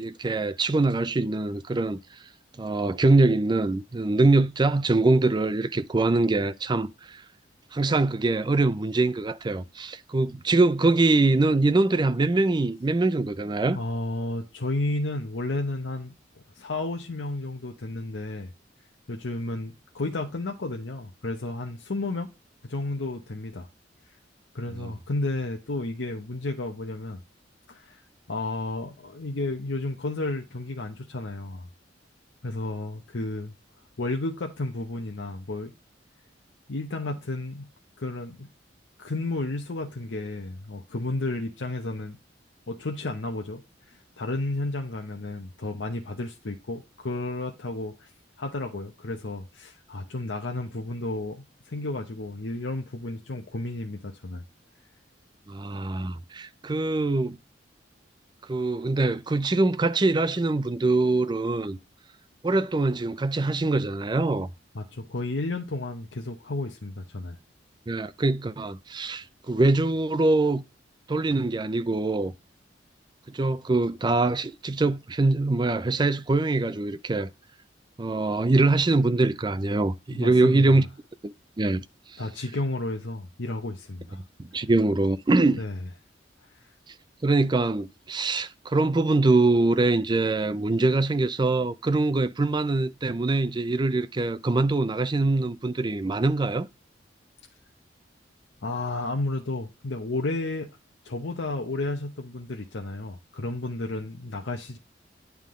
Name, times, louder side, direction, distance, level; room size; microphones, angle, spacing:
voice 1, 0.0-2.0 2.6-7.2 7.7-13.8 24.8-24.9 55.5-57.4 58.5-61.8 62.4-64.5 67.9-70.6 71.1-72.3 73.3-77.3 78.0-80.9 81.2-81.8 84.4-85.6 86.9-87.0 87.2-96.7, right 2 dB, 25° right, 0.4 m, -23 dB
voice 2, 13.7-16.1 16.5-18.5 19.1-22.3 22.6-23.7 24.5-27.2 27.7-28.0 28.3-31.7 32.4-33.5 34.0-35.7 36.7-37.6 38.0-38.5 39.0-42.2 42.7-43.6 43.9-48.1 48.4-54.4 64.7-67.4 80.1-80.8 82.2-84.2 85.6-85.8 86.5-86.6 98.6-100.7 101.0-104.8, left 2 dB, 80° left, 0.9 m, -32 dB
9.4 x 3.7 x 3.6 m
head